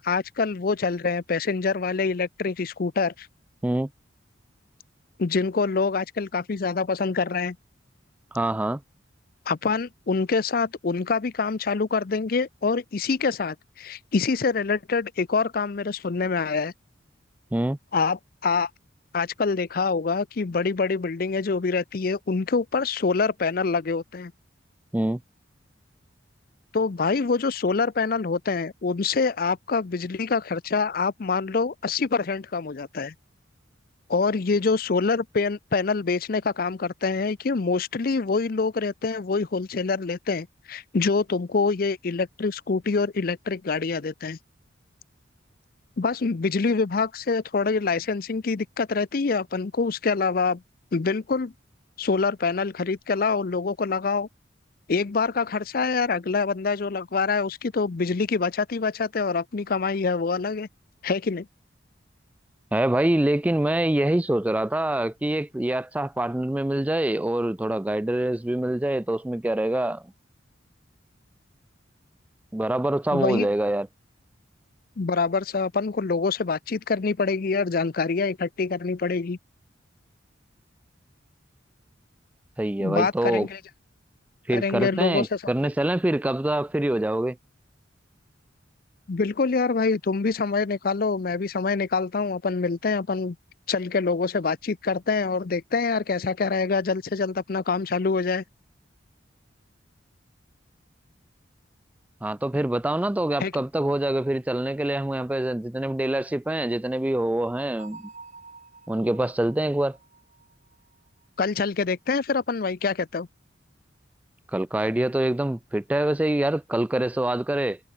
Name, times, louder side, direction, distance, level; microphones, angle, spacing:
voice 1, 0.0-3.3 5.2-7.6 9.5-16.7 17.9-18.7 19.1-24.3 26.7-33.1 34.1-44.4 46.0-50.6 50.9-51.5 52.0-54.3 54.9-60.7 61.0-61.5 73.1-73.5 75.0-79.4 82.8-83.6 84.5-85.4 89.1-93.4 93.7-98.4 103.4-103.5 111.4-113.3, left 4 dB, 50° left, 0.5 m, -25 dB
voice 2, 8.3-8.8 17.5-17.8 24.9-25.2 62.7-70.0 72.5-73.9 82.6-83.5 84.5-87.4 102.2-108.1 108.9-110.0 114.5-117.8, right 1 dB, 10° right, 0.3 m, -25 dB
Bell, 107.8-111.4, right 4 dB, 40° right, 6.9 m, -49 dB
head